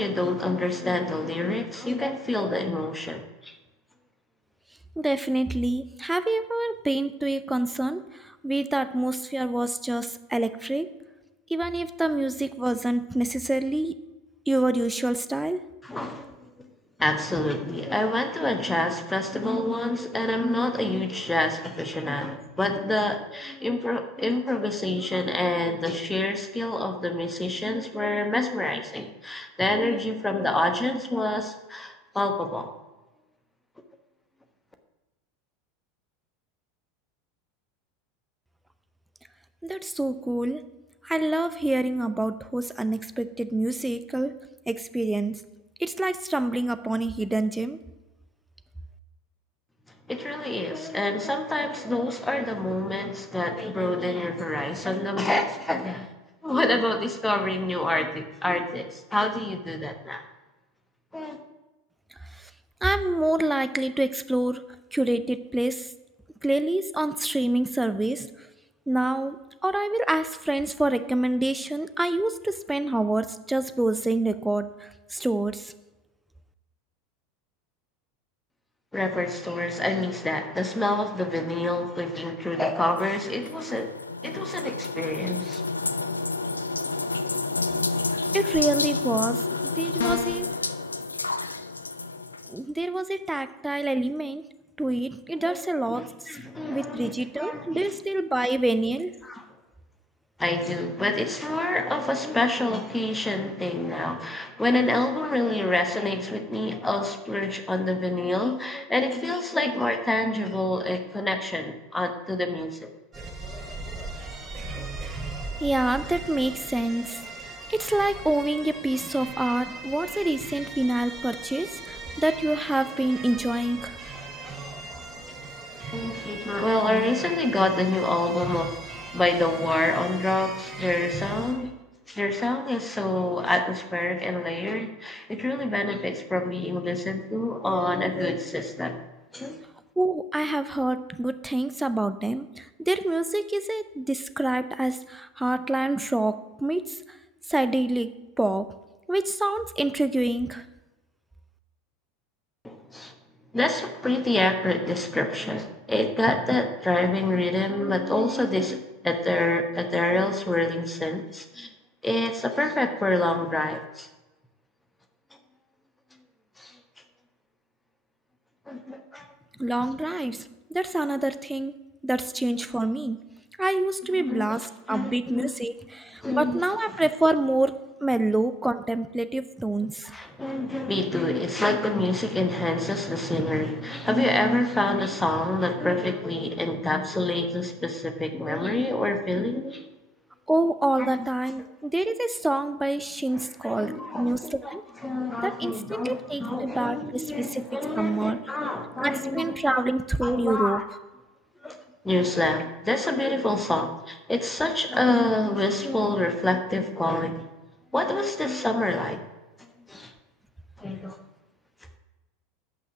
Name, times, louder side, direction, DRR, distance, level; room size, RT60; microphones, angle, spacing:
voice 1, 0.0-3.6 15.8-16.3 16.6-16.7 17.0-32.7 50.1-56.1 56.4-60.2 61.1-61.4 78.9-83.9 84.2-85.6 95.4-95.6 95.9-97.9 99.2-99.4 100.4-112.9 125.9-128.8 129.1-131.7 132.1-139.0 139.3-139.6 152.6-153.1 153.5-161.7 162.0-164.1 166.6-166.8 168.7-169.3 174.2-174.5 174.9-175.5 176.2-176.6 180.0-189.9 191.0-191.1 193.3-199.8 200.2-200.8 201.6-201.8 202.0-207.5 207.9-209.2 209.9-210.1 210.8-211.2, left 2 dB, 10° left, 5 dB, 1.2 m, -27 dB
voice 2, 5.0-10.9 11.5-13.9 14.5-15.6 39.6-40.6 41.0-44.4 44.7-45.4 45.8-47.8 62.4-62.5 62.8-64.7 64.9-65.9 66.4-68.3 68.9-75.7 88.3-89.4 89.8-90.5 92.5-94.4 94.8-96.0 96.7-99.1 115.6-117.2 117.7-124.0 140.0-147.2 147.5-148.1 148.4-148.7 149.1-150.6 169.6-171.7 172.0-173.2 173.6-180.1 190.5-193.9 194.2-194.8 195.4-197.6 197.9-198.4 199.0-200.8, right 1 dB, 5° right, 11 dB, 0.6 m, -27 dB
sound 1, 83.0-92.6, left 3 dB, 85° left, 0.3 m, -29 dB
sound 2, 90.0-90.5, left 6 dB, 70° left, 0.9 m, -28 dB
sound 3, 113.1-131.5, right 3 dB, 25° right, 2.6 m, -38 dB
9.1 x 5.6 x 6.1 m, 1.1 s
figure-of-eight pair, 80°, 0 cm